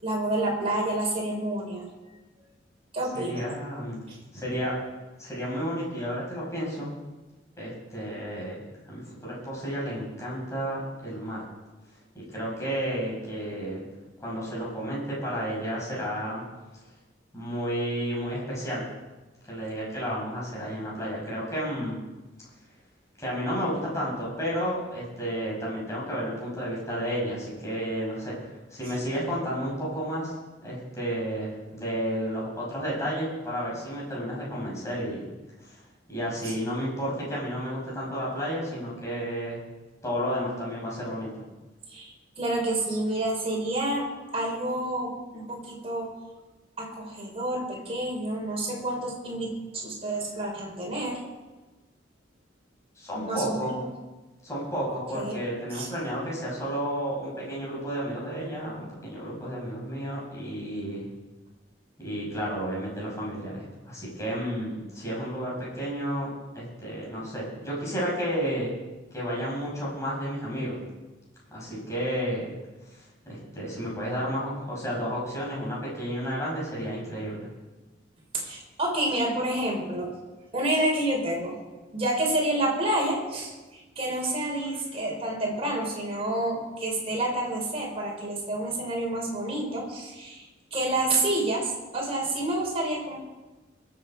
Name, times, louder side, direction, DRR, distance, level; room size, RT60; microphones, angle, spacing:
voice 1, 0.0-1.9 2.9-3.4 4.1-4.2 41.9-44.1 44.3-46.1 46.8-51.2 53.2-53.8 55.1-55.4 55.7-55.9 78.3-80.1 80.5-81.6 81.9-90.5 90.7-93.2, right 1 dB, 30° right, -1 dB, 4.1 m, -29 dB
voice 2, 3.1-4.0 4.3-4.7 5.2-6.9 7.6-8.6 8.9-11.4 12.1-13.8 14.2-16.4 17.3-18.8 19.4-22.0 23.2-35.3 35.6-35.8 36.1-39.6 40.0-41.3 53.0-53.7 54.4-61.0 62.0-66.3 66.5-68.7 69.1-70.8 71.5-72.5 72.9-77.5, equal, 15° left, -6 dB, 6.0 m, -32 dB
23.0 x 8.2 x 4.6 m, 1.2 s
head